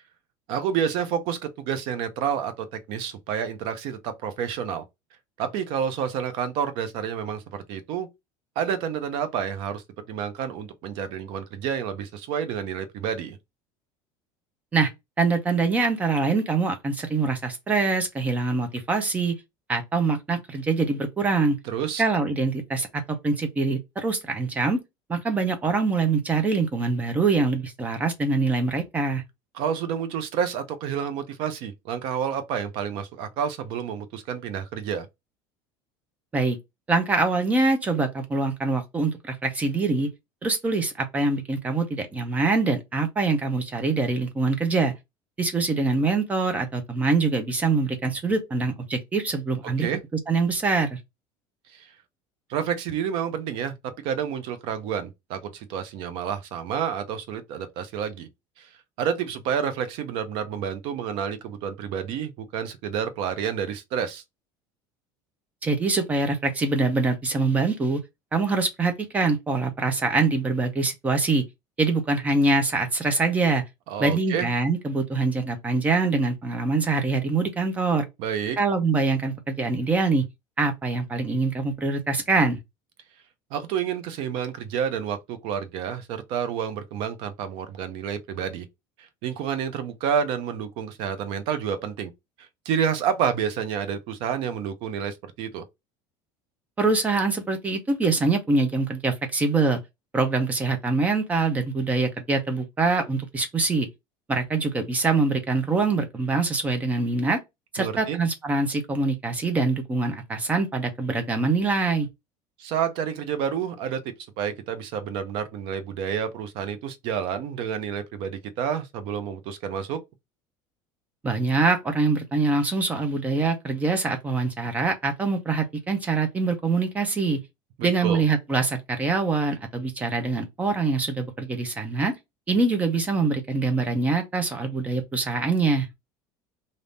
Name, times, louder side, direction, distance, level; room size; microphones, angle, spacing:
voice 1, 0.5-4.8 5.4-8.1 8.6-13.4 21.6-22.0 29.5-35.1 49.8-50.0 51.7-51.9 52.5-58.3 58.6-58.7 59.0-64.2 73.9-74.5 78.2-78.6 83.5-88.7 89.0-92.1 92.4-95.6 107.8-108.2 112.6-114.0 114.4-120.0 127.8-128.2, right 8 dB, 55° right, 0.7 m, -29 dB
voice 2, 15.2-19.4 19.7-21.6 22.0-24.8 25.1-29.2 36.3-36.6 36.9-40.1 40.4-44.9 45.4-49.9 50.3-51.0 65.6-68.0 68.3-71.4 71.8-73.6 74.0-78.1 78.6-80.2 80.6-82.6 96.8-99.8 100.1-103.9 104.3-107.4 107.7-112.1 121.2-127.4 127.8-132.1 132.5-135.9, right 3 dB, 15° right, 0.7 m, -24 dB
3.5 x 2.6 x 4.0 m
cardioid pair, 170°, 11 cm